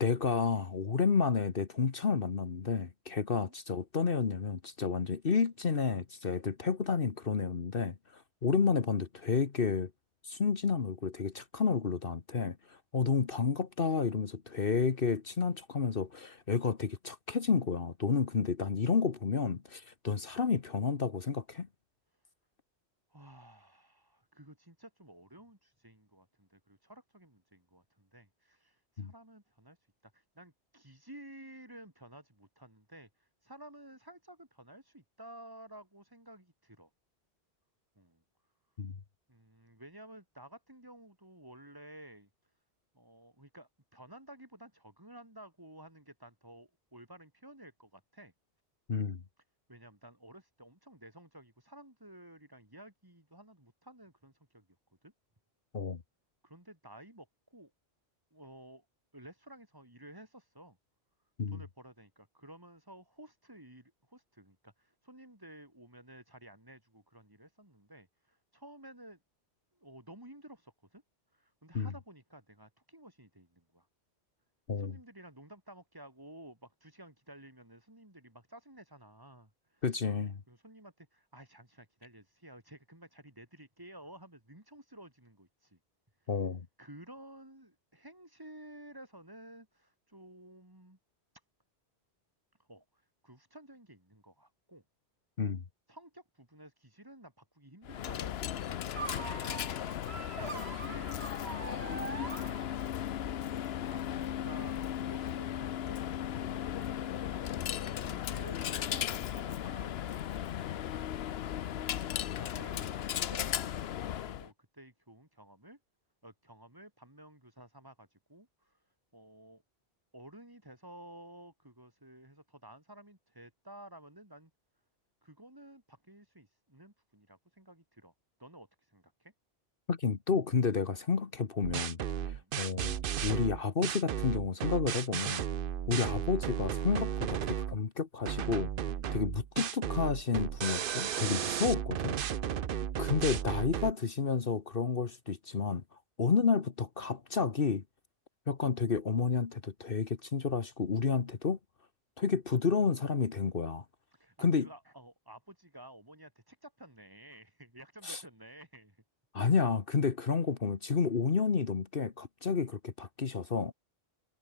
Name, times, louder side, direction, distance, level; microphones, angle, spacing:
voice 1, 0.0-9.9 10.2-21.7 29.0-29.1 38.8-38.9 48.9-49.2 55.7-56.0 61.4-61.6 71.7-71.9 74.7-75.0 79.8-80.3 86.3-86.6 95.4-95.6 129.9-135.4 135.9-138.7 139.1-142.2 143.0-145.8 146.2-147.8 148.5-151.6 152.2-153.8 154.4-154.7 158.1-158.2 159.3-163.7, left 5 dB, 60° left, 1.4 m, -30 dB
voice 2, 23.1-36.9 38.0-38.2 39.3-42.3 42.9-48.3 49.7-54.7 55.0-55.1 56.4-57.7 58.3-58.9 59.1-60.8 61.5-69.2 69.7-71.0 71.3-73.9 74.7-85.8 86.2-86.3 86.8-91.0 91.3-91.4 92.6-94.8 95.9-99.8 100.4-103.0 103.2-107.4 108.0-110.5 111.7-111.9 112.3-113.8 114.2-115.8 116.2-119.6 120.1-124.5 125.2-128.1 128.4-129.3 132.4-132.5 154.1-159.0, right 1 dB, 20° right, 3.7 m, -53 dB
Coin (dropping), 97.8-114.5, left 10 dB, 75° left, 0.9 m, -36 dB
sound 1, 98.9-103.1, right 4 dB, 80° right, 2.4 m, -43 dB
sound 2, 131.6-137.8 138.3-143.9, right 9 dB, 60° right, 0.9 m, -34 dB
omnidirectional pair, 1.1 m